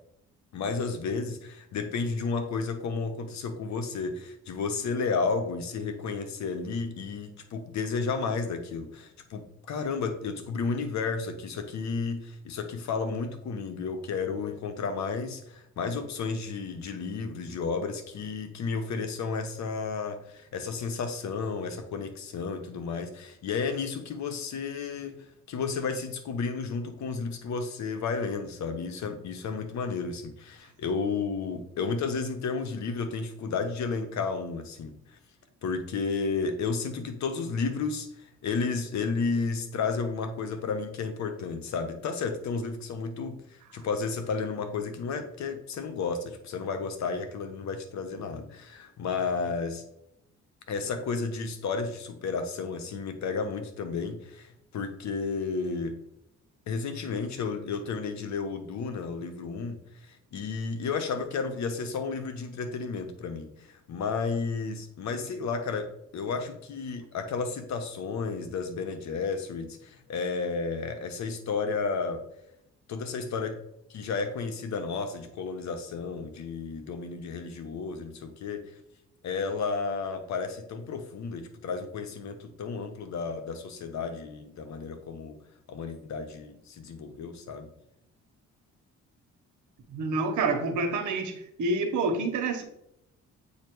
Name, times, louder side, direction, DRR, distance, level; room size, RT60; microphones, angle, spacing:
voice 1, 0.5-25.2 25.5-34.9 35.6-38.1 38.4-49.8 50.7-55.9 56.7-59.8 60.0-72.2 72.9-73.6 73.9-78.7 79.2-85.4 85.7-87.7, left 4 dB, 65° left, 8 dB, 1.0 m, -32 dB
voice 2, 89.9-91.3 91.6-92.6, right 3 dB, 75° right, 6 dB, 1.2 m, -27 dB
8.2 x 2.8 x 4.6 m, 0.78 s
cardioid pair, 90°, 30 cm